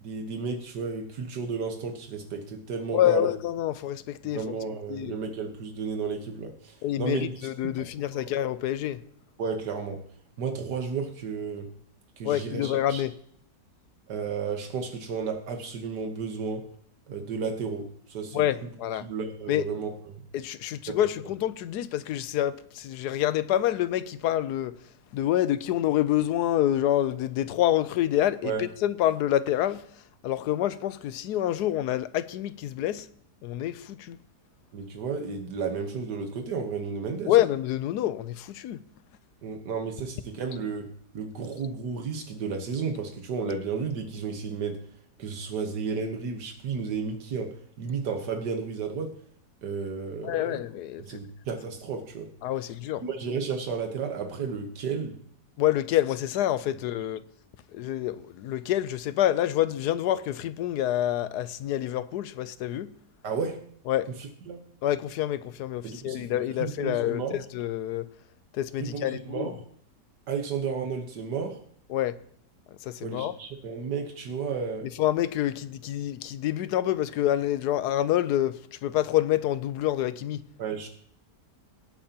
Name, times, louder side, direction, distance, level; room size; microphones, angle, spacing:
voice 1, 0.0-3.3 4.2-7.3 7.6-7.8 8.1-8.3 9.4-10.0 10.4-11.7 12.2-13.0 14.1-16.7 17.1-18.4 19.0-20.1 20.9-21.0 28.4-28.6 34.7-37.4 39.4-44.8 45.2-49.1 49.6-50.6 51.1-52.3 53.0-55.2 63.2-63.6 64.2-64.6 65.8-66.3 66.6-67.4 68.8-69.5 70.3-71.6 73.0-74.9 80.6-80.9, right 5 dB, 80° right, 1.8 m, -33 dB
voice 2, 2.9-4.4 4.9-5.2 6.8-9.0 12.2-13.1 18.3-19.1 19.5-19.6 20.3-24.7 25.1-29.8 30.2-33.1 33.4-34.2 37.3-38.8 50.2-51.2 52.4-53.0 55.6-57.2 57.7-62.9 63.9-64.1 64.8-68.1 68.5-69.5 71.9-72.1 72.8-73.3 75.0-80.4, left 12 dB, 80° left, 1.1 m, -27 dB
17.5 x 8.9 x 2.9 m
omnidirectional pair, 1.7 m